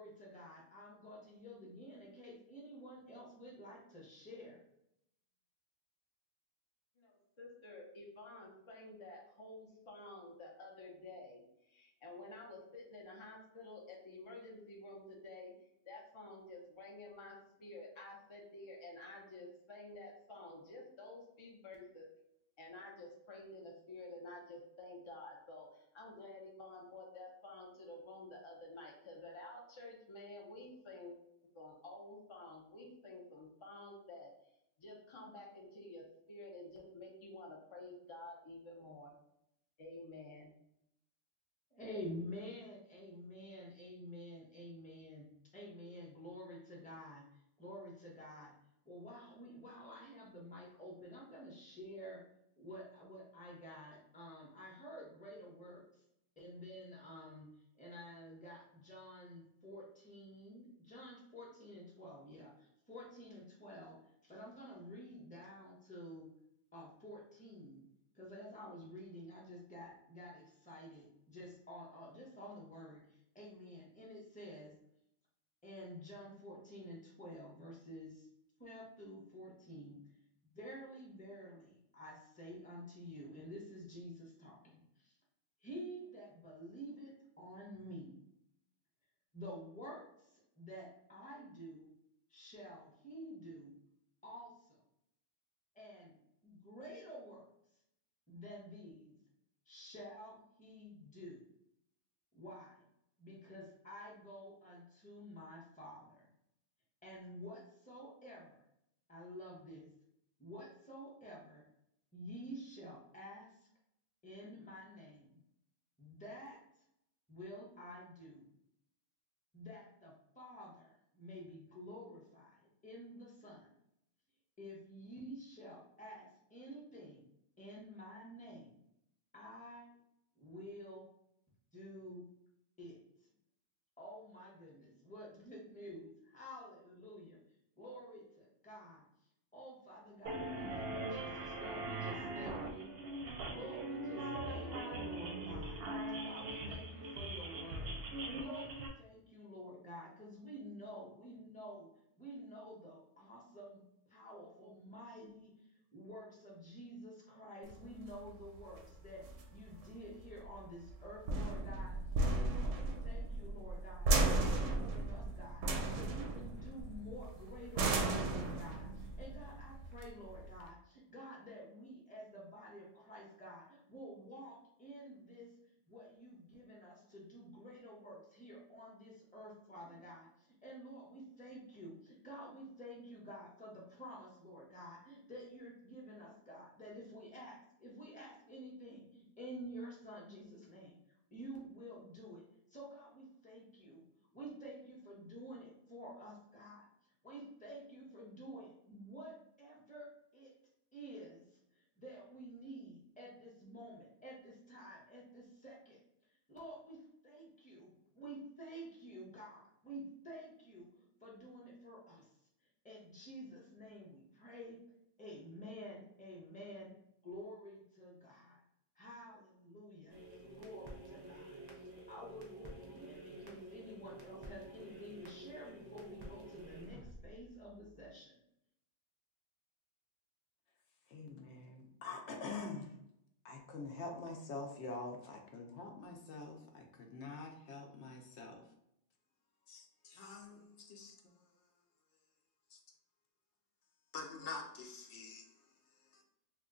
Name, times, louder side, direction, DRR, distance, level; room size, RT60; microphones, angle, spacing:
voice 1, 0.0-4.6 41.7-45.3 45.5-47.2 47.6-48.5 48.8-52.2 52.6-55.8 56.4-57.5 57.8-64.0 64.2-66.3 66.7-67.9 68.1-74.7 75.6-78.3 78.6-80.0 80.4-85.1 85.6-88.2 89.3-91.9 92.3-93.7 94.2-94.8 95.7-96.1 96.4-97.5 98.3-99.2 99.7-101.4 102.3-102.9 103.2-106.2 107.0-108.6 109.1-109.9 110.4-111.7 112.1-113.7 114.2-115.4 116.0-116.6 117.3-118.4 119.5-123.7 124.6-127.2 127.6-128.8 129.3-130.0 130.4-131.1 131.7-132.3 132.8-133.0 134.0-137.4 137.8-139.0 139.5-142.9 143.5-145.8 146.2-148.0 148.4-151.9 152.2-153.8 154.1-162.0 162.3-191.0 191.3-194.0 194.3-196.9 197.2-200.5 200.9-201.5 201.7-206.0 206.3-212.3 212.8-214.8 215.2-216.9 217.2-218.6 218.9-220.2 220.6-228.4, equal, 5° left, -3 dB, 0.8 m, -51 dB
voice 2, 7.0-15.5 15.9-22.1 22.6-31.2 31.5-34.3 34.8-39.1 39.8-40.5, left 2 dB, 45° left, -2 dB, 0.4 m, -51 dB
sound 1, 140.3-148.9, right 1 dB, 60° right, 0.7 m, -41 dB
sound 2, 157.7-170.7, right 2 dB, 85° right, 0.9 m, -36 dB
skipping vudu record, 220.1-228.1, right 1 dB, 30° right, 0.5 m, -51 dB
voice 3, 231.1-233.0 233.4-238.7 239.7-241.5 242.7-242.8 244.1-246.2, left 3 dB, 70° left, 2 dB, 0.9 m, -46 dB
3.0 x 2.3 x 3.6 m, 0.77 s
omnidirectional pair, 1.3 m